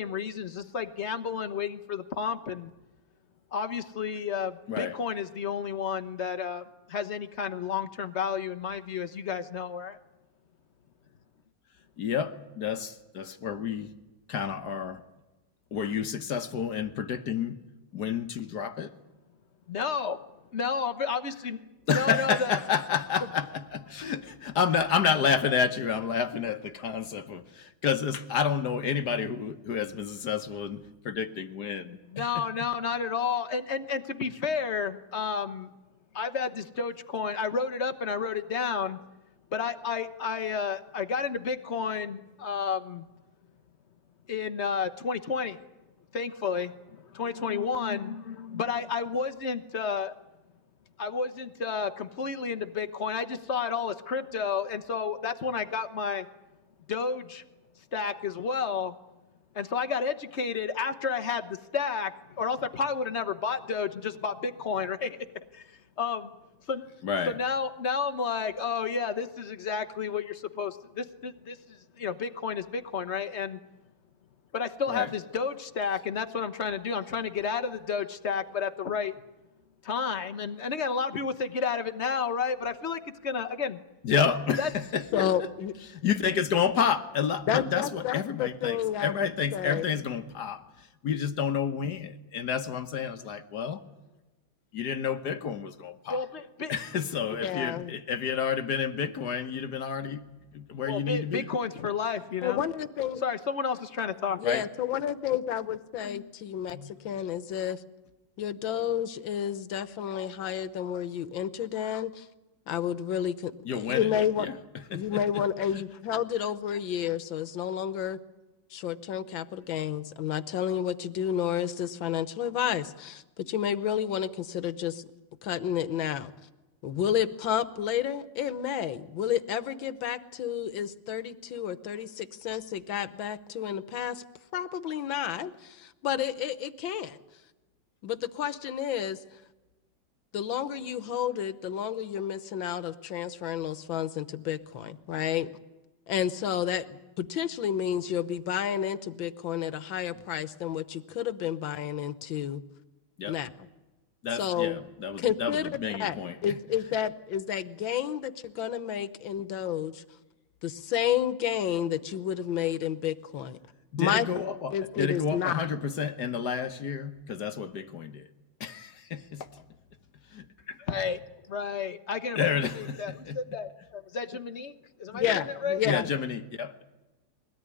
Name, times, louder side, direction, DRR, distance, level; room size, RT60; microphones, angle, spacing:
voice 1, 0.0-2.7 3.5-10.0 19.7-20.2 20.5-21.6 21.9-22.5 32.1-35.7 36.1-39.0 39.5-43.0 44.3-45.6 46.1-50.1 51.0-56.3 56.9-57.4 57.9-58.9 59.5-65.3 65.5-65.7 66.0-66.3 66.7-66.9 67.3-73.6 74.5-79.2 79.8-83.8 84.6-84.7 96.1-96.7 100.8-102.6 103.2-104.4 170.7-171.2 171.5-172.4 172.7-174.7 175.0-175.8, left 6 dB, 40° left, 8 dB, 1.2 m, -31 dB
voice 2, 4.7-5.0 12.0-14.0 14.3-15.0 15.7-17.6 17.9-18.9 21.9-32.7 67.0-67.4 74.9-75.1 84.0-85.5 85.9-93.8 94.7-96.2 96.7-101.5 104.4-104.7 106.0-106.3 106.7-106.9 113.6-115.4 115.7-115.8 153.2-153.4 154.2-156.6 163.9-168.3 168.6-169.6 170.3-170.5 172.3-173.4 175.8-176.8, left 7 dB, 60° left, 9 dB, 1.6 m, -30 dB
voice 3, 85.1-85.7 87.5-89.9 97.4-97.9 102.4-103.2 104.3-107.8 108.4-112.3 112.7-114.5 114.9-118.2 118.7-125.1 125.4-126.3 126.8-134.2 134.5-137.2 138.0-139.2 140.3-145.5 146.1-152.6 153.3-153.5 154.3-154.8 155.2-155.7 156.0-156.2 156.4-160.0 160.6-163.6 164.0-164.3 164.7-165.6 175.1-176.1, left 10 dB, 90° left, 13 dB, 1.7 m, -30 dB
22.0 x 17.0 x 9.7 m, 1.1 s
omnidirectional pair, 2.0 m